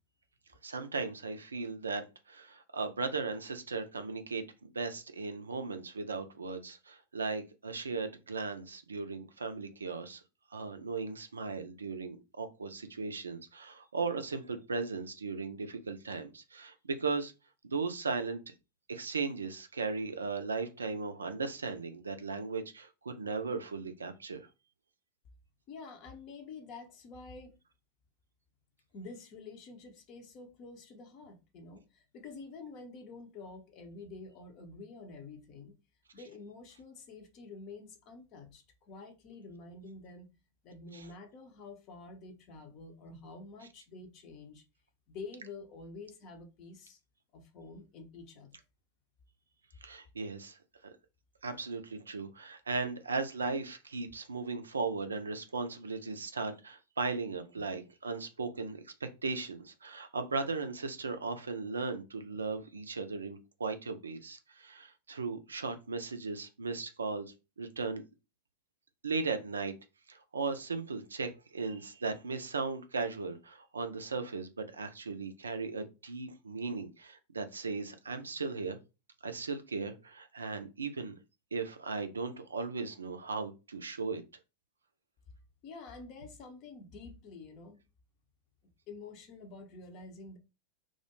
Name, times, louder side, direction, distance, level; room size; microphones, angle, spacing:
voice 1, 0.6-10.2 10.5-17.3 17.6-18.4 18.9-24.5 40.9-41.1 49.8-50.6 51.4-67.3 67.6-68.0 69.0-69.7 70.1-78.8 79.2-81.1 81.5-84.2, right 4 dB, 75° right, 0.4 m, -37 dB
voice 2, 25.7-27.6 28.9-35.7 36.1-40.3 40.6-44.6 45.1-47.0 47.3-48.5 85.6-87.8 88.9-90.4, left 3 dB, 40° left, 0.6 m, -48 dB
2.3 x 2.1 x 2.9 m
figure-of-eight pair, 90°, 0 cm